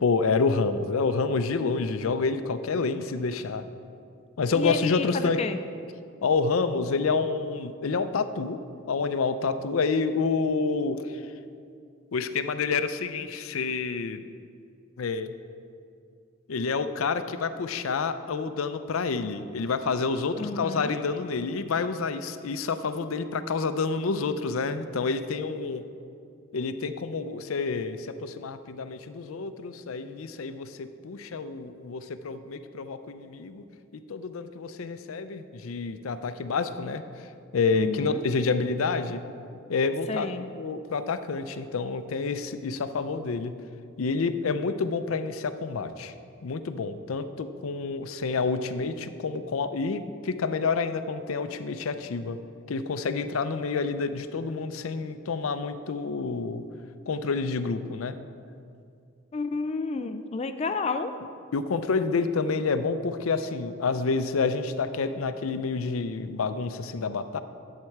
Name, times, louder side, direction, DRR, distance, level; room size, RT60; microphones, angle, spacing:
voice 1, 0.0-3.6 4.4-5.4 6.2-8.6 8.9-11.2 12.1-14.3 15.0-15.3 16.5-25.8 26.5-33.6 33.9-37.0 37.5-39.2 39.7-40.3 40.5-43.5 44.0-46.1 46.4-52.4 52.7-56.6 57.1-58.2 61.5-67.4, left 4 dB, 85° left, 11 dB, 0.5 m, -28 dB
voice 2, 4.5-5.6 20.4-21.0 37.7-38.2 40.1-40.5 59.3-61.1, left 4 dB, 30° left, 8 dB, 0.3 m, -30 dB
10.5 x 7.5 x 4.6 m, 2.5 s
head